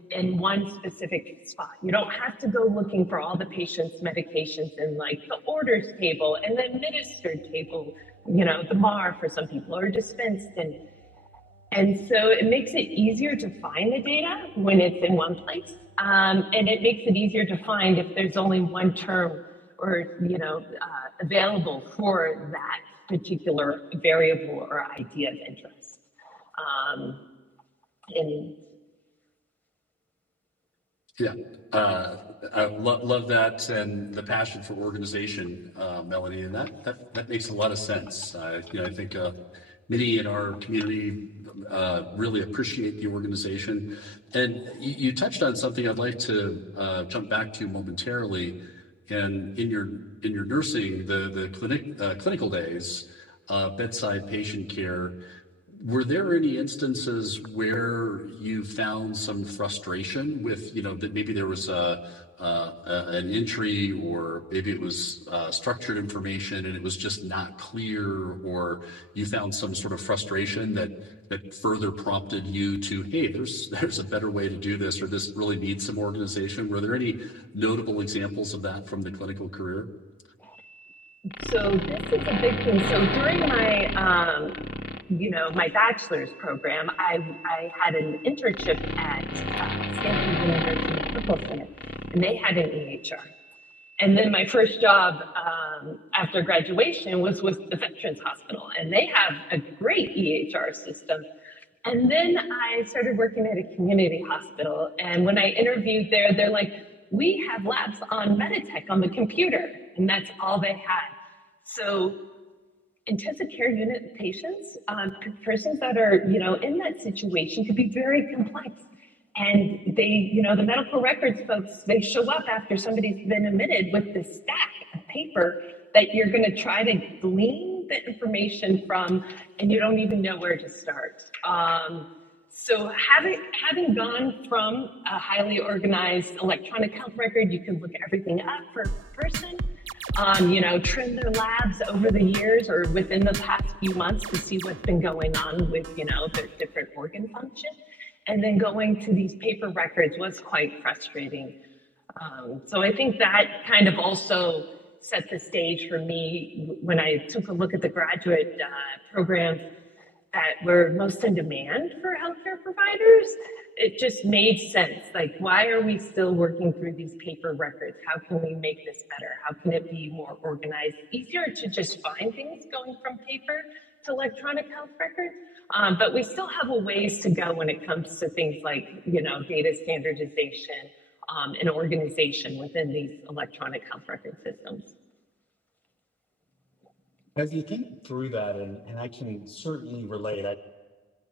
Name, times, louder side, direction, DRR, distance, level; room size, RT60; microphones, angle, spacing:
voice 1, 0.1-1.2 1.6-7.9 8.2-10.7 11.7-15.6 16.0-19.4 19.8-22.8 23.1-25.5 26.2-27.2 28.1-28.5 80.4-80.6 81.4-84.6 85.1-89.2 89.6-91.7 92.1-93.3 94.0-101.5 101.8-106.8 107.1-111.1 111.7-112.1 113.1-118.7 119.3-124.7 125.1-125.7 125.9-132.0 132.6-138.9 139.2-139.6 140.1-151.5 152.2-154.6 155.0-159.6 160.3-168.7 169.1-173.6 174.0-175.3 175.7-180.9 181.3-184.8, equal, 10° left, 10 dB, 0.8 m, -25 dB
sound 1, 6.2-16.2, right 3 dB, 90° left, 4.8 m, -54 dB
voice 2, 31.7-48.5 49.1-50.0 50.2-53.1 53.5-55.4 55.7-70.9 71.3-79.9, left 1 dB, 70° left, 4 dB, 1.9 m, -28 dB
sound 2, 81.3-85.0 85.5-85.7 86.9-92.3 92.5-92.6, left 1 dB, 55° left, 1.6 m, -29 dB
Dubby Lasergun Loop, 138.8-146.6, right 3 dB, 90° right, 0.8 m, -30 dB
voice 3, 187.4-190.5, equal, 30° left, 7 dB, 1.1 m, -32 dB
26.5 x 22.5 x 9.4 m, 1.4 s
head